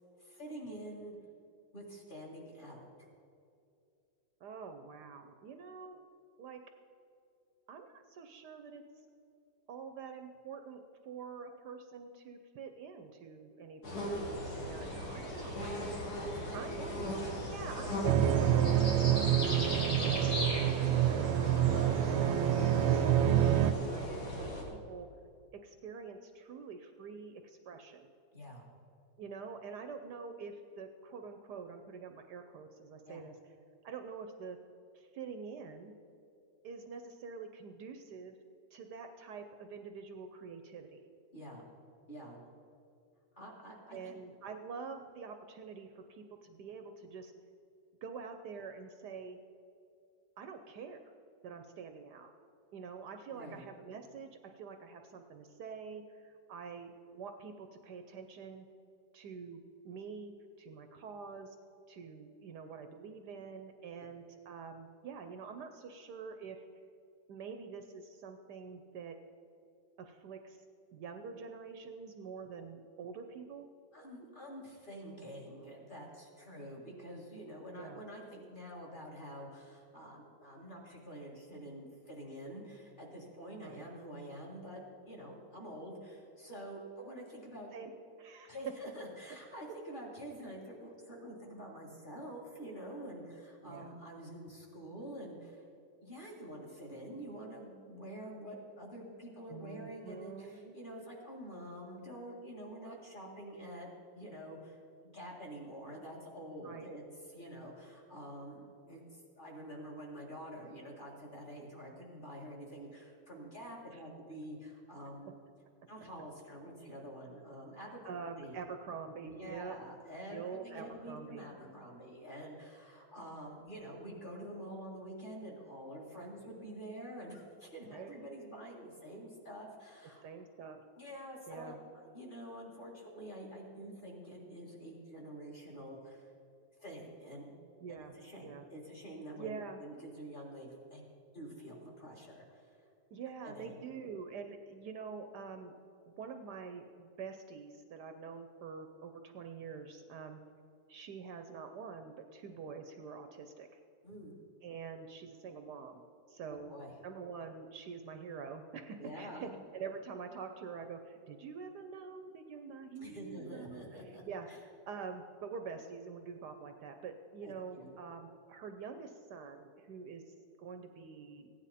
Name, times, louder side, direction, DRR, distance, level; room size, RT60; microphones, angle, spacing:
voice 1, 0.2-1.1 1.7-3.1 16.1-17.0 17.4-17.5 20.7-21.1 28.3-28.6 33.1-33.2 41.3-41.6 42.1-42.4 43.3-44.2 53.3-53.6 73.9-87.7 88.5-95.6 96.0-103.9 104.2-104.8 105.0-115.3 115.9-118.0 118.4-118.6 119.2-130.2 131.0-136.3 136.8-137.5 137.9-141.0 141.3-142.7 143.4-143.7 154.0-154.3 156.5-156.9 159.0-159.5 163.0-164.2 164.5-164.6 167.4-167.9, right 1 dB, 25° left, -2 dB, 1.9 m, -47 dB
voice 2, 4.4-6.0 6.4-6.6 7.7-8.8 9.7-15.7 16.5-16.8 17.4-20.7 21.1-25.1 25.5-28.1 29.2-33.3 33.8-34.6 34.9-35.9 36.6-38.4 38.7-41.0 43.9-47.3 48.0-49.4 50.4-51.0 51.4-52.3 52.7-58.7 59.1-61.6 61.9-66.6 67.3-69.2 70.0-70.6 70.9-73.7 77.7-78.1 83.6-83.8 87.7-87.9 88.2-88.7 89.3-89.4 93.6-94.0 99.5-100.7 106.6-106.9 113.9-114.0 118.0-119.8 120.3-121.5 127.8-128.1 130.2-130.8 131.5-131.8 137.8-138.1 138.4-138.6 139.4-139.8 143.1-145.7 146.1-150.4 150.9-153.8 154.6-156.7 157.0-171.5, right 5 dB, 70° right, 7 dB, 1.1 m, -46 dB
sound 1, 13.8-24.6, equal, 55° left, 2.4 m, -38 dB
sound 2, 18.0-23.7, right 11 dB, 85° right, 1.3 m, -27 dB
15.5 x 9.6 x 4.1 m, 2.5 s
omnidirectional pair, 2.1 m